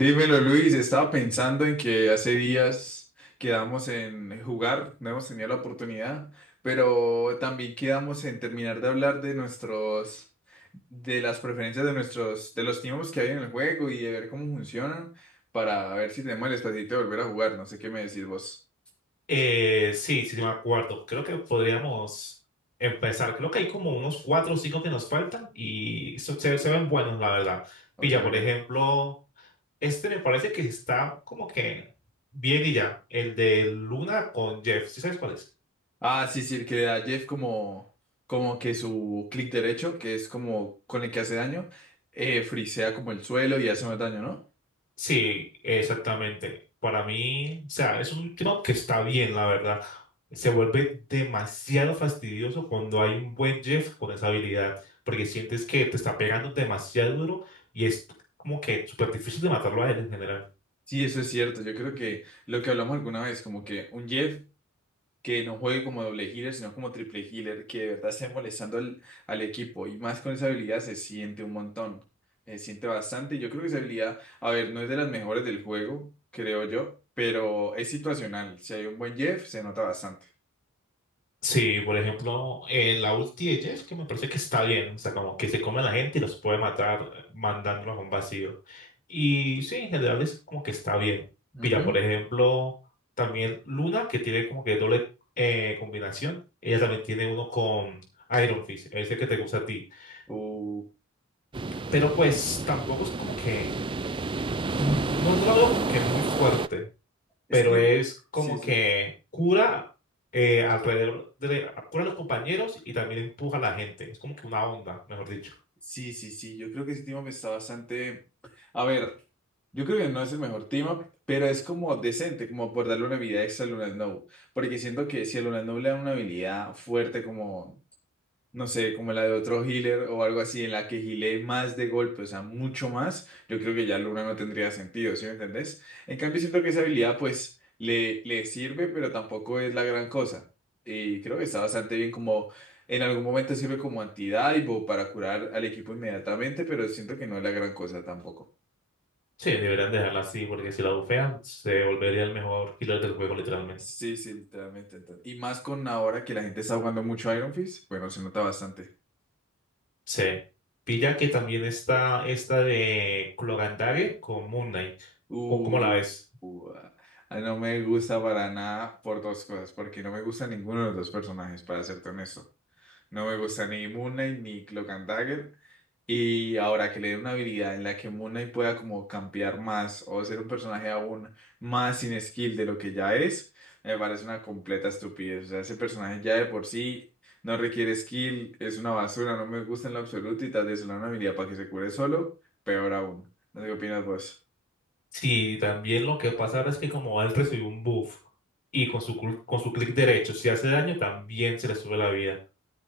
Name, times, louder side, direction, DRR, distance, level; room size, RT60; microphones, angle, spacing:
voice 1, 0.0-10.2 10.5-18.6 28.0-28.5 36.0-37.8 38.3-44.4 60.9-64.4 65.2-72.0 72.5-80.2 91.5-91.9 100.3-100.8 107.5-107.9 108.4-108.7 115.9-118.2 118.7-119.1 119.7-127.8 128.5-137.5 137.8-140.4 140.9-148.3 153.8-158.9 165.3-166.1 166.4-172.4 172.8-175.5 176.1-187.0 187.4-192.3 192.7-193.2 193.5-194.3, right 1 dB, 5° left, -1 dB, 3.4 m, -30 dB
voice 2, 19.3-22.3 22.8-29.1 29.8-31.8 32.3-35.3 45.0-46.5 46.8-50.0 50.3-54.7 55.1-58.0 58.4-60.4 81.4-91.2 91.6-92.7 93.2-95.0 95.4-98.0 98.3-100.2 101.9-103.7 104.8-106.8 107.5-109.8 110.3-115.4 149.4-153.8 160.1-160.4 160.9-164.9 165.5-166.2 195.1-198.2 198.7-202.4, left 1 dB, 40° left, 2 dB, 5.8 m, -27 dB
sound 1, 101.5-106.7, right 3 dB, 25° right, 0.5 m, -30 dB
14.0 x 9.9 x 3.7 m, 0.29 s
head